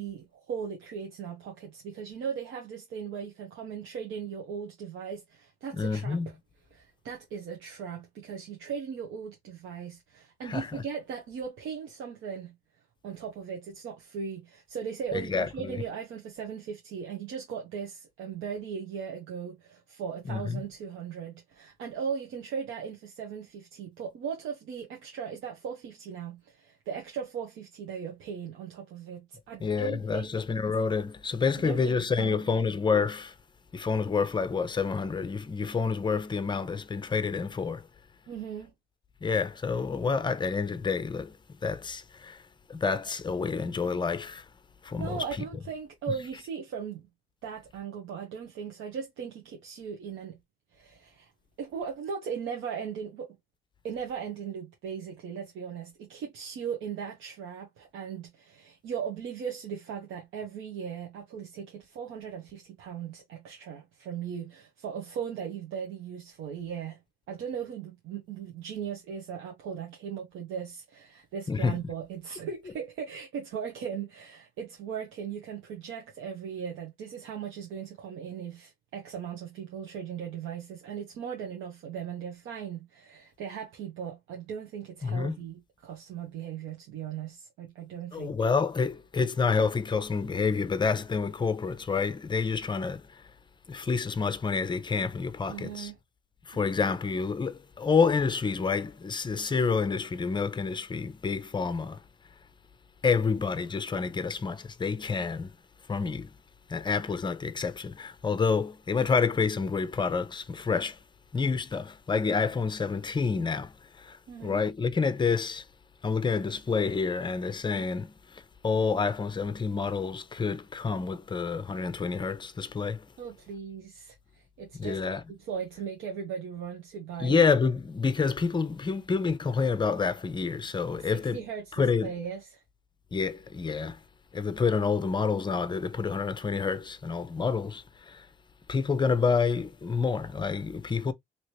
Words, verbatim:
hole it creates in our pockets, because you know they have this thing where you can come and trade in your old device. That's mm-hmm. a trap. That is a trap, because you trade in your old device and you forget that you're paying something on top of it. It's not free. So they say, oh, exactly. you trade in your iPhone for seven hundred fifty dollars and you just got this um, barely a year ago for one thousand two hundred dollars. Mm-hmm. And oh, you can trade that in for seven hundred fifty dollars. But what of the extra? Is that four hundred fifty dollars now? The extra four hundred fifty dollars that you're paying on top of it. I yeah, that's just been eroded. So basically, yeah. they're just saying your phone is worth, your phone is worth like what, seven hundred dollars. Your, your phone is worth the amount that's been traded in for. Mm-hmm. Yeah. So, well, at the end of the day, look, that's that's a way to enjoy life for no, most people. No, I don't think. Oh, you see it from that angle, but I don't think so. I just think it keeps you in an not a never-ending. A never-ending loop, basically. Let's be honest. It keeps you in that trap, and you're oblivious to the fact that every year Apple is taking four hundred fifty pounds extra from you for a phone that you've barely used for a year. I don't know who the genius is at Apple that came up with this this plan, but it's it's working. It's working. You can project every year that this is how much is going to come in if X amount of people trade in their devices, and it's more than enough for them, and they're fine. They're happy, but I don't think it's mm-hmm. healthy customer behavior, to be honest. I, I don't think. Well, it, it's not healthy customer behavior, but that's the thing with corporates, right? They're just trying to fleece as much money as they can from your pockets. Mm-hmm. For example, you all industries, right? The cereal industry, the milk industry, big pharma, everybody just trying to get as much as they can from you. And Apple is not the exception. Although they might try to create some great products, some fresh new stuff, like the iPhone seventeen now, mm-hmm. right? Looking at this, I'm looking at the display here, and they're saying all iPhone seventeen models could come with the one hundred twenty hertz display. Oh, please. It's just yeah. deployed to make everybody run to buy. Yeah, it. because people, people people been complaining about that for years. So if they put it, yes. yeah, yeah, if they put on all the models now, they, they put one hundred twenty hertz on all the models, people gonna buy more. Like people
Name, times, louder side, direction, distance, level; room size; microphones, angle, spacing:
voice 1, 0.0-6.4 6.7-12.5 13.0-30.6 31.5-32.7 38.3-38.7 44.9-47.0 47.4-50.4 50.7-51.3 51.6-53.3 53.8-67.0 67.3-88.3 95.5-96.0 114.3-114.6 123.2-127.5 131.0-132.6, right 7 dB, 85° right, 0.9 m, -38 dB
voice 2, 5.8-6.3 10.5-10.7 15.1-15.5 20.3-20.6 29.6-33.3 33.7-37.8 39.2-41.3 41.6-42.4 42.7-44.4 44.9-45.2 71.5-71.8 85.0-85.3 88.1-93.0 93.7-95.9 96.5-102.0 103.0-105.5 105.9-106.3 106.7-110.9 111.3-113.7 114.4-115.6 116.0-118.1 118.6-123.0 124.8-125.2 127.2-131.4 131.8-132.1 133.1-134.0 134.3-137.8 138.7-141.1, left 5 dB, 25° left, 0.5 m, -28 dB
2.9 x 2.8 x 3.0 m
cardioid pair, 90°, 20 cm